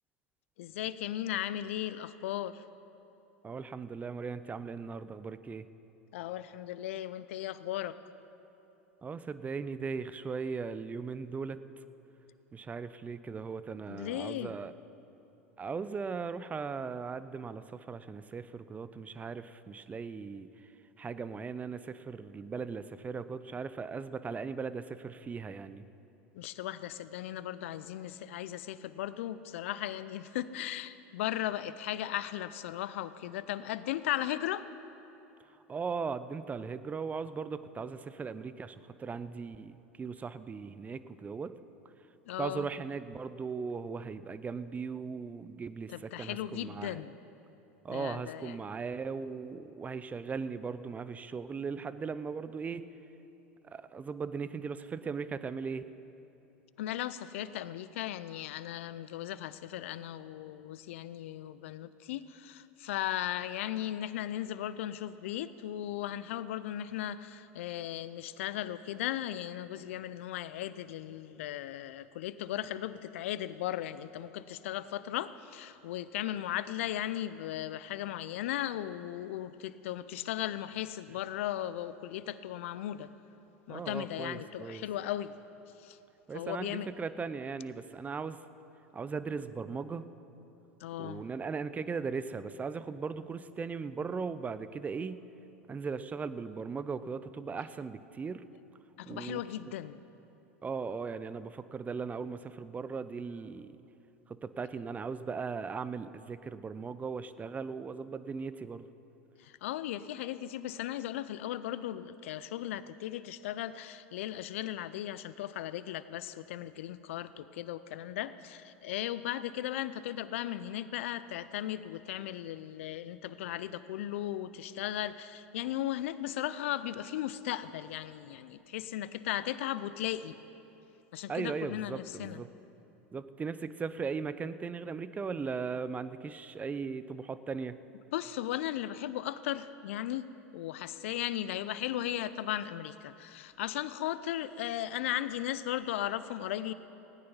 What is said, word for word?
ازيك يا مينا؟ عامل ايه الاخبار؟ اهو الحمد لله يا ماريا، انت عامله ايه النهارده؟ اخبارك ايه؟ اه الحمد لله، وانت ايه اخبارك؟ اهو صدقيني دايخ شويه اليومين دولت. مش عارف ليه كده، هوت انا ليه؟ عاوزه عاوزه اروح اقدم على سفر عشان اسافر وكده، مش عارف، مش لاقي حاجه معينه انا اسافر البلد اللي اسافرها وكده، مش عارف اثبت على اني بلد اسافر فيها يعني. مش لوحدك صدقني، انا برضو عايزين نس... عايزه اسافر برضو بصراحه يعني. بره بقت حاجه احلى بصراحه وكده. طب قدمت على هجره؟ اه قدمت على الهجره، وعاوز برضه كنت عاوز اسافر امريكا عشان خاطر عندي كيلو صاحبي هناك وكده. كنت عاوز اه. اروح هناك برضه، هو هيبقى جنبي وجيب لي طب ده السكن حلو هسكن معاه. جدا. ده اه هسكن ده معاه و- وهيشغلني برضو معاه في الشغل لحد لما برضو ايه اظبط دنيتي. انت لو سافرتي امريكا هتعملي ايه؟ انا لو سافرت امريكا، يعني انا متجوزه فهسافر انا وجوزي يعني وبنوتي. فيعني ان احنا هننزل برضو نشوف بيت، وهنحاول برضو ان احنا آه، نشتغل وكده. يعني انا جوزي بيعمل ان هو يعادل ال- آه، كليه التجاره. خلي بالك بتتعادل بره، يعني انت ممكن تشتغل فتره وتعمل معادله يعني ب- بحاجه معينه و- وبتت- وبتشتغل محاسب بره، وكليتك تبقى معموله اه اه معتمده، يعني كويس بتبقى حلوه كويس قوي. كويس. فهو انا عندي بيعمل. فكرة تانية يعني، بس انا عاوز عاوز ادرس برمجة. اه. وان انا انا أنا كده كده دارسها، بس عاوز اخد برضو كورس تاني من بره، وبعد كده ايه انزل اشتغل بالبرمجة وكده، هتبقى احسن بكتير. هتبقى و حلوة جدا. اه اه يعني انا بفكر ده اللي انا اول ما اسافر بره دي الخطة بتاعتي، ان انا عاوز بقى اعمل اذاكر برمجة واشتغل واظبط دنيتي برضو. اه، هي في حاجات كتير، بس انا عايزه اقولها في الاول برضو كشغل هتبتدي تشتغل اللي هي الاشغال العاديه عشان تقف على رجلك بس، وتعمل جرين كارت وكده والكلام ده. آه وبعد كده بقى انت تقدر بقى من هناك بقى تعتمد وتعمل ال- اللي انت بتقول عليه ده كله وتشتغل. يعني هو هناك بصراحه بيبقى فيه مستقبل، يعني يعني تحس انك انت هتتعب وتلاقي. عشان كده ايوه ايوه كلنا بالظبط نفسنا. بالظبط بالظبط. انت نفسك تسافري اي مكان تاني غير امريكا، ولا ما عندكيش اي طموحات تانية؟ بص، هو انا اللي بحبه اكتر يعني، وحاساه يعني اللي هيبقى حلو هي طبعا امريكا. عشان خاطر آه انا عندي ناس برضو اعرفهم قرايبي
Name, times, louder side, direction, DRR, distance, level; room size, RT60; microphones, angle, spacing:
voice 1, 0.6-2.6 6.1-8.0 13.9-14.5 26.3-34.7 42.3-42.7 45.9-47.1 47.9-48.5 56.8-83.1 83.7-85.4 85.8-86.0 86.3-86.9 90.8-91.3 99.0-100.0 109.4-130.3 131.1-132.4 138.1-140.3 140.5-146.7, left 13 dB, 70° left, 15 dB, 0.5 m, -36 dB
voice 2, 3.4-5.7 9.0-11.6 12.5-14.7 15.6-20.5 21.0-25.8 35.7-41.5 42.4-47.0 47.8-52.8 53.7-55.9 83.7-84.8 86.3-88.4 88.9-90.1 91.0-95.2 95.7-98.4 99.1-99.4 100.6-103.8 104.3-108.8 131.3-132.5 133.1-137.8, right 5 dB, 20° right, 14 dB, 0.6 m, -38 dB
17.5 x 9.7 x 5.6 m, 2.9 s
hypercardioid pair, 90°, 7 cm